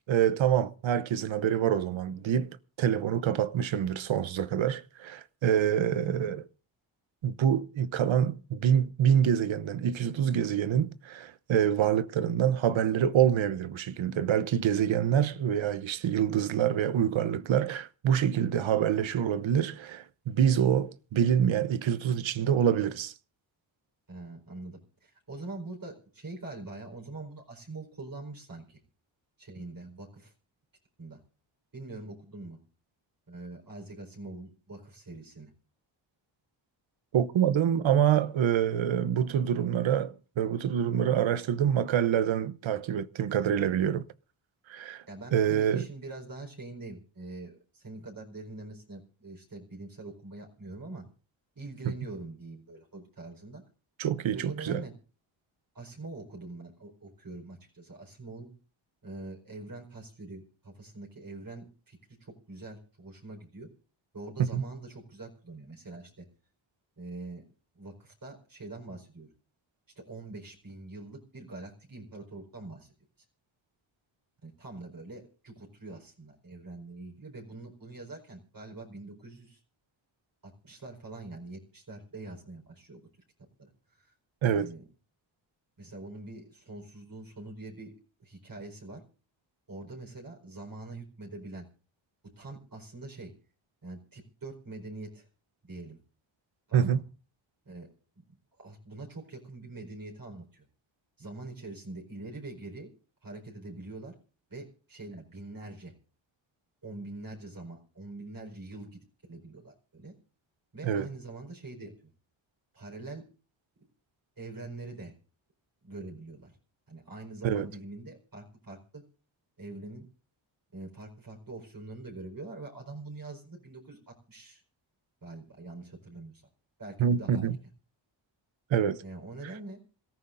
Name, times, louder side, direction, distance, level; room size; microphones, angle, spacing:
voice 1, 0.1-6.4 7.2-23.1 37.1-44.0 44.7-45.0 45.3-45.9 54.0-54.8 64.4-64.6 84.4-84.7 96.7-97.0 110.8-111.1 117.4-117.7 127.0-127.6 128.7-129.0, right 9 dB, 70° right, 0.9 m, -26 dB
voice 2, 24.1-28.8 29.4-30.3 31.0-31.2 31.7-32.6 33.3-35.5 45.1-51.0 51.5-53.6 54.3-54.9 55.7-58.5 59.0-63.7 64.1-66.3 67.0-67.5 67.7-69.3 69.9-72.9 74.4-79.6 80.4-83.1 83.6-84.1 84.5-84.8 85.8-87.9 88.2-89.0 89.7-91.7 92.2-93.3 93.8-95.3 95.6-96.0 96.7-97.0 97.6-97.9 98.1-98.2 98.6-100.6 101.2-102.9 103.2-104.1 104.5-105.9 106.8-109.0 109.3-110.1 110.7-112.1 112.7-113.2 114.4-115.1 115.8-116.6 116.9-119.0 119.6-120.1 120.7-124.6 125.2-126.4 126.8-127.5 129.0-129.8, right 2 dB, 45° right, 4.8 m, -44 dB
27.0 x 14.0 x 2.6 m
cardioid pair, 80°, 48 cm